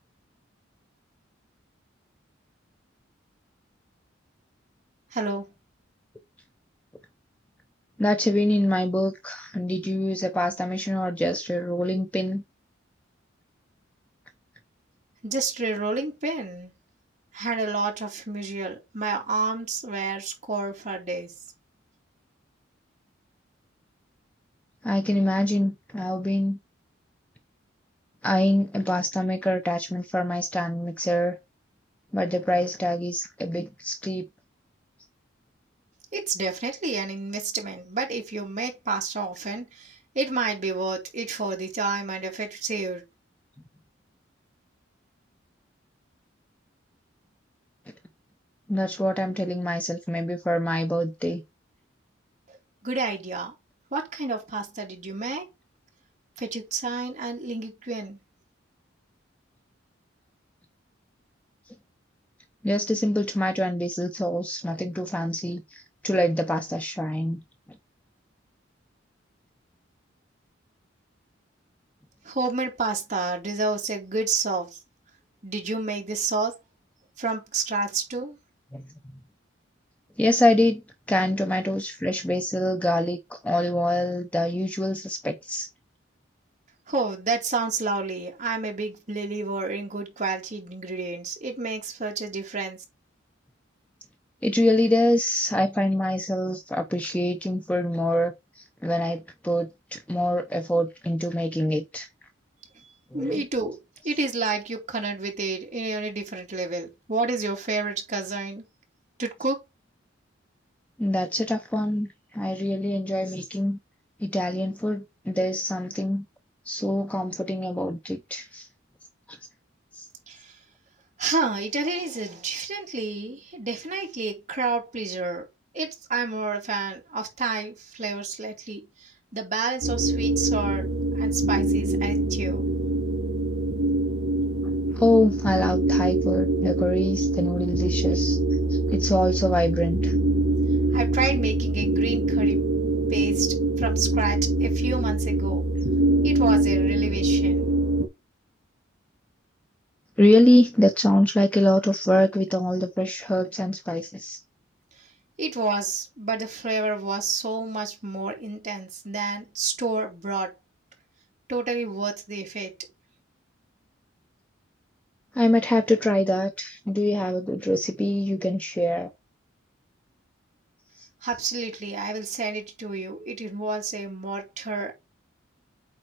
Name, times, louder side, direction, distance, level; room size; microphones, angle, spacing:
voice 1, 5.1-5.5 15.2-16.7 17.3-21.3 36.1-43.0 52.5-52.6 52.8-53.5 53.9-55.5 56.4-58.2 72.2-74.8 75.4-76.5 77.2-78.4 86.9-92.8 103.1-103.8 104.0-108.7 109.2-109.6 120.3-120.6 121.2-125.5 125.7-130.9 131.1-132.6 140.9-142.7 143.1-145.6 146.2-147.7 155.0-155.1 155.4-160.5 161.5-162.7 171.2-174.9, right 3 dB, 35° right, 2.4 m, -29 dB
voice 2, 8.0-12.4 24.8-26.6 28.2-31.4 32.1-34.2 48.7-51.4 62.6-67.4 78.7-78.8 80.2-80.8 81.1-85.7 94.4-102.1 103.1-103.4 111.0-112.1 112.3-113.8 114.2-116.2 116.7-118.7 119.9-120.1 134.6-138.4 138.7-140.1 150.2-154.4 165.3-169.1 171.0-171.1, left 1 dB, 5° left, 0.6 m, -24 dB
sound 1, 129.8-148.1, right 2 dB, 85° right, 2.2 m, -24 dB
8.6 x 3.6 x 4.6 m
head